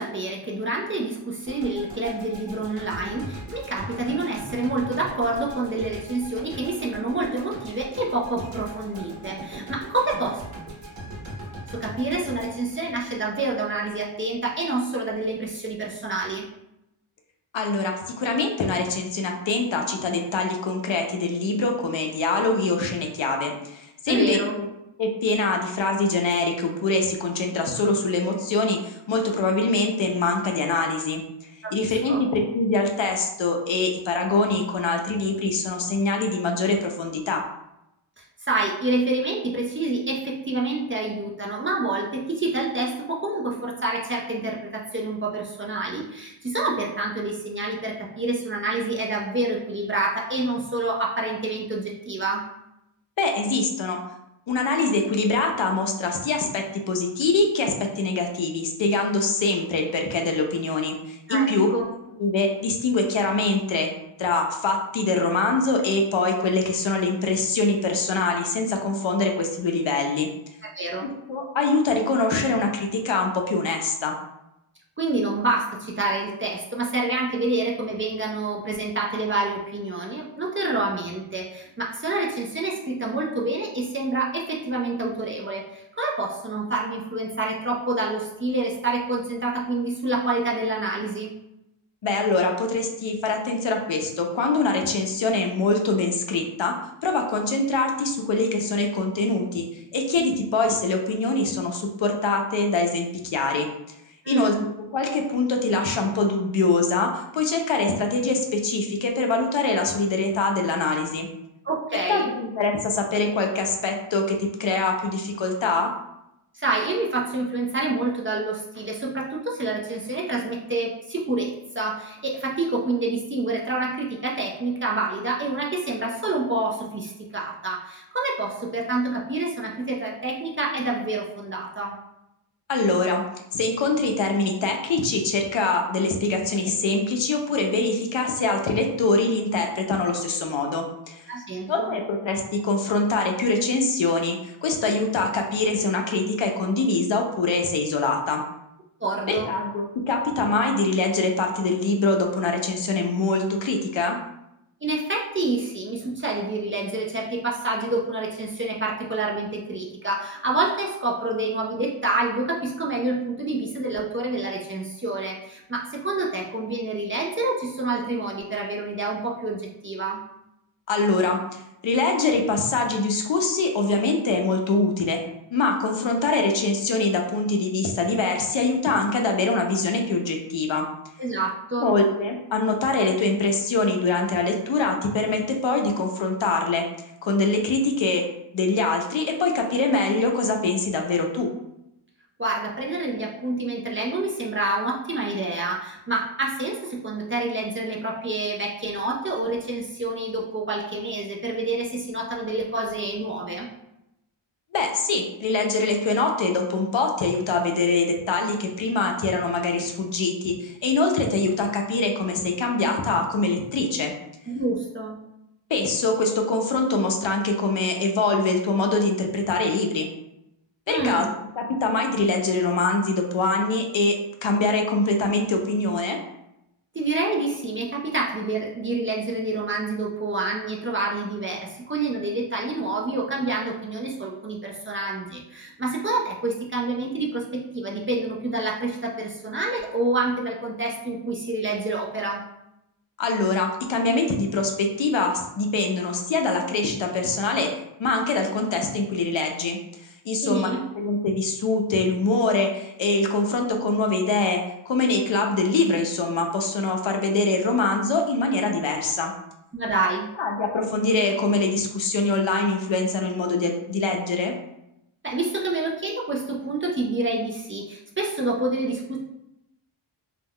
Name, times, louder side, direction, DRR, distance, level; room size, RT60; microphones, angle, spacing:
voice 1, 0.0-10.4 11.7-16.4 24.1-24.6 31.6-31.7 32.1-32.3 38.2-52.4 61.3-61.8 70.6-71.1 75.0-91.3 104.2-104.7 111.6-112.3 116.5-132.0 141.3-142.0 149.0-149.5 154.8-170.2 181.2-182.0 192.4-203.7 214.5-215.2 220.9-221.3 226.9-242.4 250.4-250.8 259.7-260.3 265.2-269.2, right 2 dB, 25° right, -2 dB, 0.4 m, -27 dB
sound 1, 1.5-13.7, right 1 dB, 90° right, 0.9 m, -39 dB
voice 2, 17.5-24.7 25.0-31.2 31.7-37.4 53.2-54.0 54.5-61.7 62.2-63.9 64.2-70.3 71.3-74.1 92.0-96.7 97.0-99.7 99.9-103.7 104.3-111.3 112.1-115.9 132.7-133.2 133.5-141.3 141.7-148.4 149.3-154.2 170.9-175.2 175.5-180.9 181.8-186.8 187.2-188.3 188.5-191.5 204.7-214.1 215.7-220.1 220.9-221.3 221.6-226.2 243.2-247.7 248.0-249.8 250.2-259.3 260.4-264.5, left 3 dB, 65° left, 3 dB, 0.5 m, -24 dB
2.3 x 2.2 x 3.4 m, 0.85 s
wide cardioid pair, 75°, 49 cm